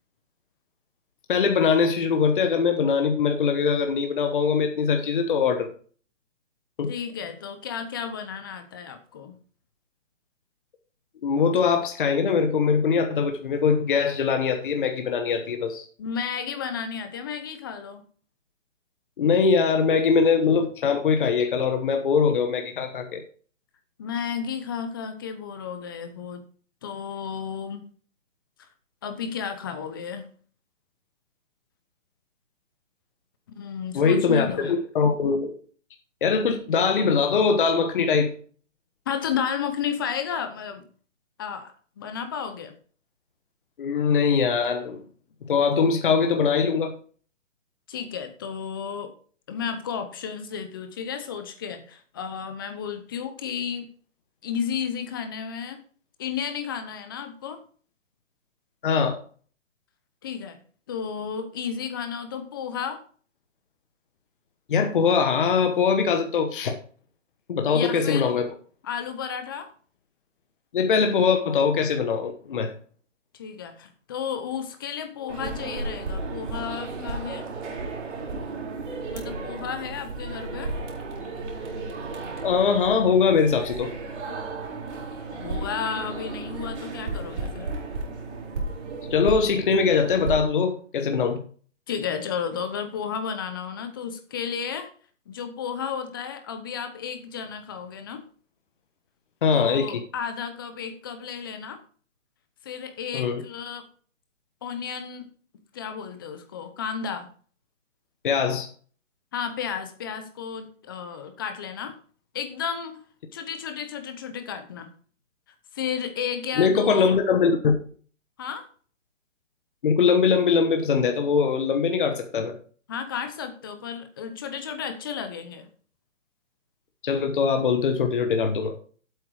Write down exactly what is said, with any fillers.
पहले बनाने से शुरू करते हैं, अगर मैं बना नहीं मेरे को लगेगा अगर नहीं बना पाऊँगा मैं इतनी सारी चीज़ें तो ऑर्डर। ठीक है, तो क्या-क्या बनाना आता है आपको? वो तो आप सिखाएँगे ना मेरे को, मेरे को नहीं आता कुछ भी, मेरे को गैस जलानी आती है, मैगी बनानी आती है बस। मैगी बनानी आती है, मैगी खा लो। नहीं यार, मैगी मैंने मतलब शाम को ही खाई है कल और मैं बोर हो गया हूँ मैगी खा-खा के। मैगी खा-खा के बोर हो गए हो, तो अभी क्या खाओगे? हुँ, वही तो मैं सोचने दो। आपसे पूछ रहा हूँ। यार कुछ दाल ही बता दो, दाल मखनी टाइप। हाँ, तो दाल मखनी खाएगा मतलब हाँ, बना पाओगे? नहीं यार, तो आप तुम सिखाओगे तो बना ही लूँगा। ठीक है, तो मैं आपको ऑप्शंस देती हूँ, ठीक है? सोच के अ, मैं बोलती हूँ कि इज़ी इज़ी खाने में इंडियन ही खाना है ना आपको? हाँ। ठीक है, तो इज़ी खाना हो तो पोहा यार पोहा, हाँ पोहा भी खा सकता हूँ। बताओ तो या कैसे फिर बनाऊँ मैं। आलू पराठा। नहीं पहले पोहा बताओ कैसे बनाऊँ मैं। ठीक है, तो उसके लिए पोहा चाहिए रहेगा। पोहा का है मतलब पोहा है आपके घर पे? आ, हाँ होगा मेरे हिसाब से तो। होगा, अभी नहीं हुआ तो क्या करोगे फिर? चलो सीखने में क्या जाता है, बता दो कैसे बनाऊँ। ठीक है, चलो, तो अगर पोहा बनाना हो ना तो उसके लिए जो पोहा होता है, अभी आप एक जना खाओगे ना, तो हाँ एक ही। आधा कप एक कप ले लेना। फिर एक हम्म। ऑनियन, क्या बोलते हैं उसको, कांदा। प्याज। हाँ, प्याज प्याज को अ, काट लेना, एकदम छोटे छोटे छोटे छोटे काटना। फिर एक या मेरे को दो। पर लंबे लंबे, हाँ मेरे को लंबे लंबे लंबे पसंद है तो वो लंबे नहीं काट सकता मैं। हाँ, काट सकते हो पर छोटे छोटे अच्छे लगेंगे। चलो तो आप बोलते हो छोटे छोटे काट दूंगा।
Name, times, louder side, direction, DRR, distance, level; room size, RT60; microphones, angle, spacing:
voice 1, 1.3-5.7 6.8-6.9 11.2-15.8 19.2-23.2 33.9-35.5 36.2-38.3 43.8-45.0 45.4-46.9 58.8-59.2 64.7-66.8 67.5-68.5 70.7-72.7 82.4-83.9 89.1-91.4 99.4-100.0 103.1-103.4 108.2-108.7 116.6-117.8 119.8-122.6 127.0-128.7, left 5 dB, 40° left, 5 dB, 1.2 m, -22 dB
voice 2, 6.9-9.4 16.0-18.0 24.0-26.4 26.8-27.9 28.6-28.7 29.0-30.3 33.5-34.8 39.1-40.9 41.4-42.7 47.9-49.1 49.5-53.9 54.4-55.8 56.2-57.6 60.2-60.6 60.9-63.0 67.7-68.3 68.8-69.7 73.3-77.5 79.1-80.7 85.4-87.7 91.9-94.9 95.3-98.2 99.5-101.8 102.6-103.9 104.6-105.3 105.7-107.3 109.3-112.0 112.3-113.0 113.3-114.9 115.7-117.1 118.4-118.7 122.9-125.7, left 7 dB, 15° left, 8 dB, 0.8 m, -32 dB
sound 1, 75.3-90.4, right 3 dB, 60° right, 4.4 m, -34 dB
8.4 x 8.1 x 4.8 m, 0.43 s
hypercardioid pair, 165°, 38 cm